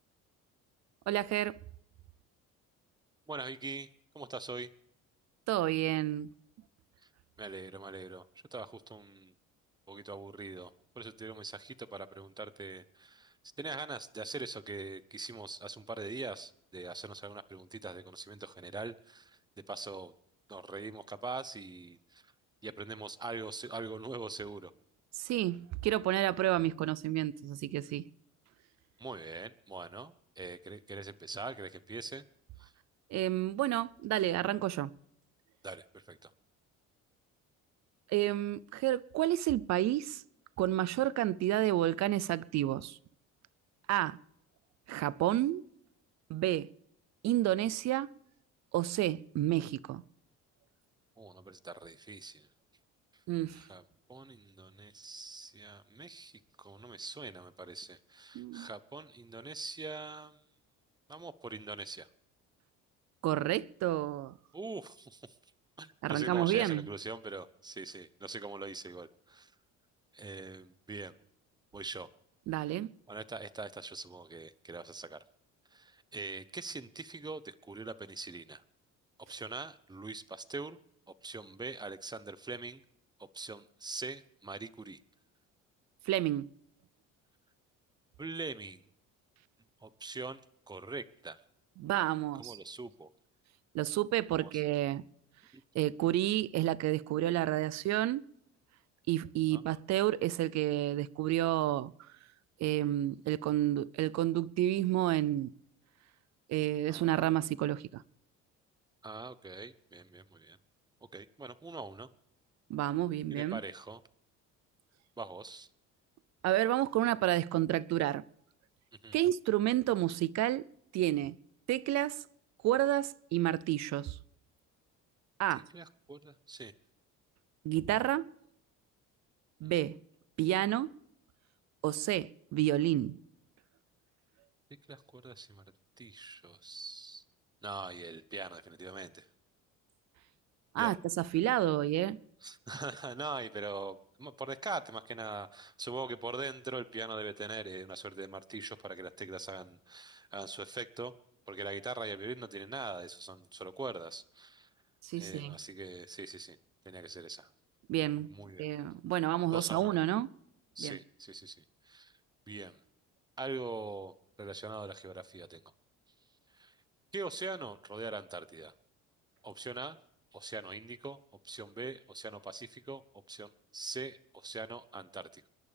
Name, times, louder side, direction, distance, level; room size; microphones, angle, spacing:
voice 1, 1.1-1.6 5.5-6.3 25.2-28.0 33.1-34.9 38.1-40.2 40.6-43.0 43.9-44.2 44.9-45.6 46.3-46.7 47.2-48.1 48.7-50.0 53.3-53.6 58.3-58.7 63.2-64.4 66.0-66.9 72.5-72.9 86.1-86.5 91.8-92.6 93.7-95.0 95.7-98.2 99.1-101.9 102.6-105.5 106.5-108.0 112.7-113.6 116.4-118.2 119.1-120.6 120.9-121.4 121.7-122.2 122.6-124.2 125.4-125.6 127.6-128.3 129.6-130.0 130.4-130.9 131.8-133.2 140.7-142.2 155.0-155.6 157.9-158.3 158.6-160.3 160.8-161.0, right 14 dB, 60° right, 0.6 m, -30 dB
voice 2, 3.3-3.9 4.1-4.7 7.0-7.1 7.4-8.3 8.5-9.3 9.9-19.4 19.7-20.1 20.5-22.3 22.6-24.7 29.0-32.2 32.6-32.7 35.6-36.3 51.2-52.5 53.1-53.2 53.5-53.8 54.1-60.4 61.1-62.1 64.5-65.4 65.8-69.5 70.1-71.1 71.7-72.1 73.1-75.2 75.7-78.6 79.3-80.8 81.2-82.8 83.3-85.0 88.2-88.8 89.8-90.4 90.7-91.4 92.4-93.1 94.3-94.6 95.5-95.6 99.5-99.6 106.9-107.3 109.0-110.6 111.1-112.1 113.3-114.0 115.2-115.7 119.0-119.2 125.7-126.7 129.6-129.7 134.9-135.6 136.0-137.2 137.6-139.3 140.8-140.9 142.4-151.1 151.5-154.7 155.2-156.6 156.9-157.5 158.3-158.7 159.5-160.0 160.8-162.2 162.5-162.8 163.4-164.1 164.4-165.6 166.5-166.8 167.1-168.7 169.4-170.0 170.3-171.2 171.4-175.5, right 3 dB, 15° right, 0.7 m, -43 dB
26.0 x 11.0 x 3.4 m
cardioid pair, 105°, 32 cm